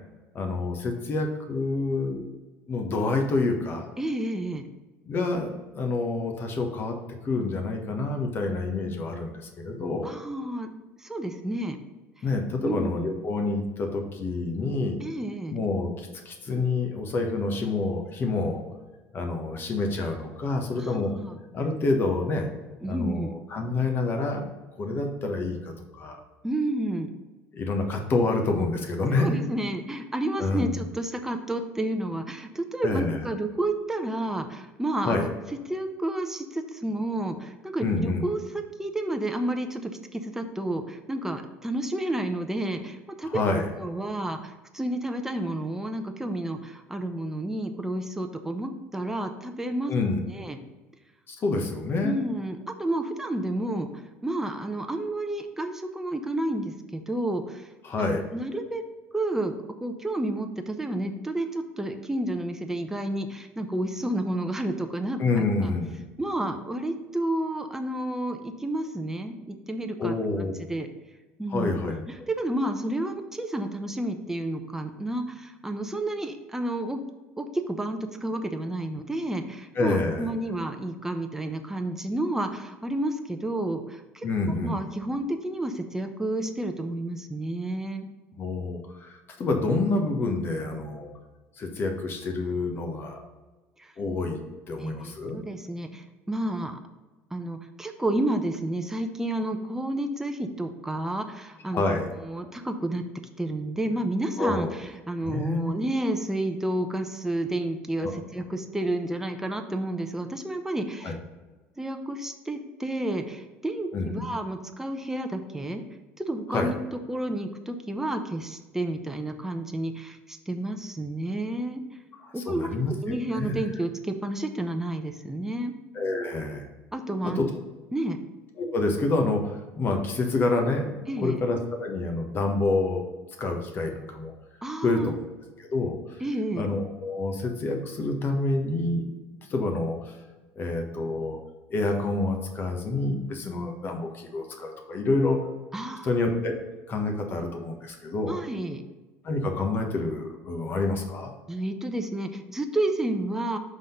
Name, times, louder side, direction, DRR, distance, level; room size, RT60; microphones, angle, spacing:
voice 1, 0.3-2.3 2.7-3.8 5.1-5.5 5.7-6.9 7.2-10.1 12.2-15.0 15.5-18.6 19.1-21.1 21.5-22.5 22.8-24.4 24.8-26.2 27.5-29.4 30.4-30.7 32.8-33.3 35.0-35.3 37.8-38.2 43.2-43.7 49.9-50.2 51.3-52.2 57.8-58.2 65.2-66.0 70.0-70.5 71.5-72.0 79.7-80.3 84.2-84.8 88.4-91.1 91.6-93.2 94.0-94.4 94.7-95.4 101.7-102.1 104.4-104.7 105.2-105.7 108.0-108.4 111.0-111.1 113.9-114.1 116.5-116.7 122.2-123.6 125.9-126.6 127.2-127.5 128.6-133.0 133.4-134.3 134.8-135.1 135.6-136.0 136.5-139.0 139.5-140.1 140.6-141.4 141.7-145.4 146.0-146.5 146.9-148.4 149.2-151.3, left 3 dB, 40° left, 3 dB, 1.3 m, -28 dB
voice 2, 4.0-4.7 10.0-10.7 11.0-11.8 12.6-13.1 15.0-15.5 20.8-21.4 22.8-23.3 26.4-27.1 29.1-35.3 35.7-43.4 43.8-49.9 50.3-50.6 52.0-53.9 54.2-57.7 58.0-58.8 59.1-65.7 66.2-70.1 70.4-70.9 71.4-77.0 77.4-84.3 84.6-88.1 93.8-93.9 94.8-96.8 97.3-101.8 102.2-103.1 103.4-111.2 111.8-115.8 116.2-116.8 117.1-121.8 122.3-122.7 123.0-125.7 126.9-127.4 127.9-128.2 131.1-131.4 134.6-135.1 136.2-136.7 145.7-146.1 148.3-148.8 151.5-153.6, right 1 dB, 5° right, 6 dB, 0.7 m, -30 dB
5.7 x 3.9 x 5.4 m, 1.2 s
supercardioid pair, 105°, 6 cm